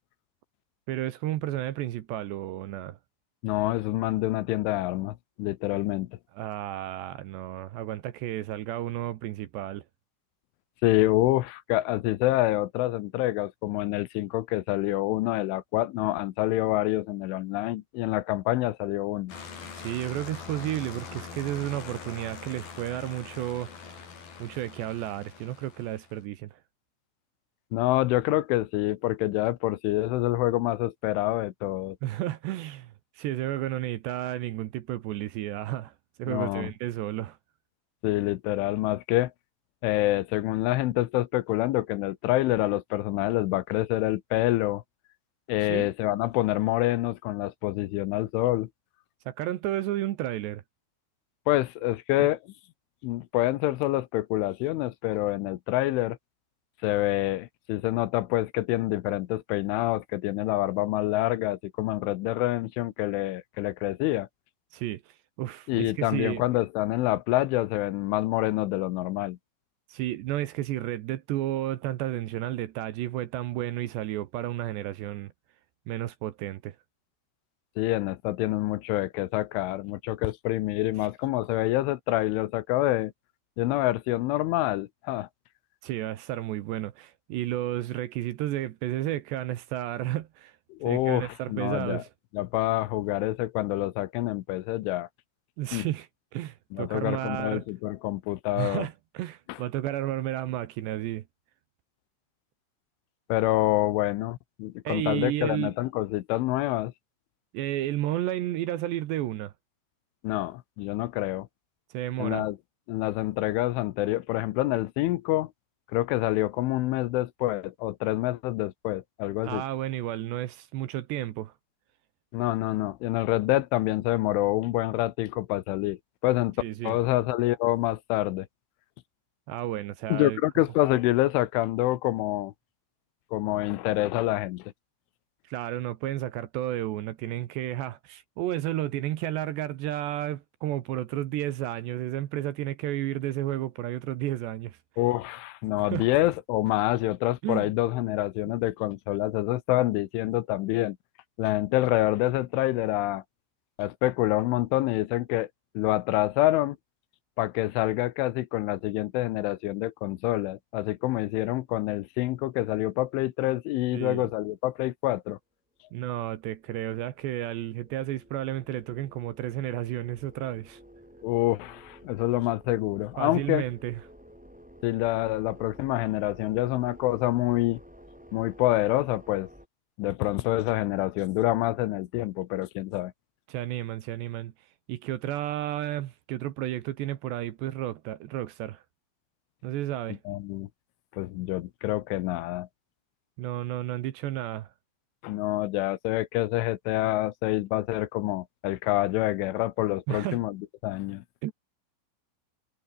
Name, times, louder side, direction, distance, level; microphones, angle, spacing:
voice 1, 0.9-3.0 6.4-9.8 19.8-23.7 24.4-26.6 32.0-35.9 36.2-37.4 45.6-45.9 49.3-50.6 64.7-66.4 69.9-75.3 75.9-76.8 85.8-90.5 90.8-92.1 95.6-96.1 96.3-97.6 98.6-101.2 104.8-105.7 107.5-109.5 111.9-112.5 119.4-121.5 126.6-127.0 129.5-130.4 135.5-144.8 145.8-146.0 147.4-147.7 163.9-164.3 165.9-170.8 173.2-174.0 183.5-184.5 184.9-188.8 189.6-190.2 193.4-194.7 200.1-200.4 201.4-201.5, right 14 dB, 70° right, 3.0 m, -32 dB
voice 2, 3.4-6.1 10.8-19.3 27.7-32.0 36.3-36.7 38.0-39.3 39.8-44.8 45.5-48.7 51.5-52.4 53.0-56.2 56.8-64.3 65.7-69.4 77.8-83.1 83.6-85.3 90.7-92.0 92.3-95.1 95.7-95.9 96.7-98.9 99.5-99.6 103.3-106.9 110.2-111.5 112.2-112.6 112.9-115.5 115.9-119.6 122.3-126.6 126.8-128.5 130.1-132.5 133.3-134.7 145.0-151.0 151.4-153.2 153.8-155.5 155.7-156.8 157.4-165.4 171.2-173.6 174.8-177.8 178.3-179.5 180.0-183.1 190.3-190.7 191.1-192.7 195.2-201.2, left 17 dB, 80° left, 3.3 m, -27 dB
sound 1, 19.3-26.2, left 6 dB, 50° left, 6.4 m, -43 dB
sound 2, 166.4-179.7, equal, ahead, 7.1 m, -52 dB
omnidirectional pair, 5.7 m